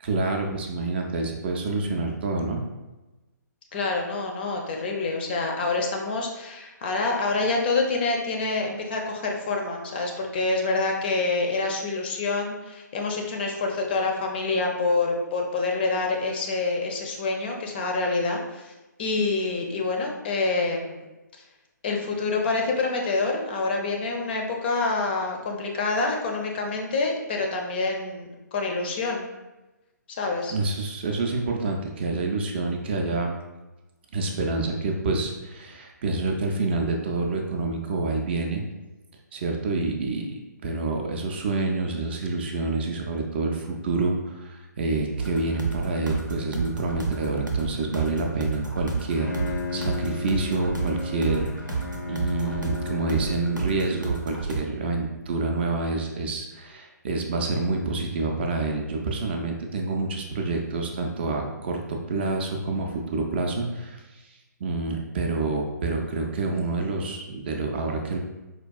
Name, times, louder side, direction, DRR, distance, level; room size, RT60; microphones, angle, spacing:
voice 1, 0.0-2.6 30.5-33.4 34.1-38.6 39.3-51.5 52.1-64.3 64.6-68.2, right 3 dB, 35° right, 2 dB, 0.4 m, -28 dB
voice 2, 3.7-18.7 19.0-21.0 21.3-21.4 21.8-29.3 30.2-30.5, left 3 dB, 30° left, 1 dB, 0.4 m, -27 dB
sound 1, 45.2-54.6, right 4 dB, 85° right, 0.6 m, -31 dB
Bowed string instrument, 48.9-54.0, left 3 dB, 80° left, 0.6 m, -34 dB
4.4 x 2.2 x 2.3 m, 1.1 s
figure-of-eight pair, 135°, 10 cm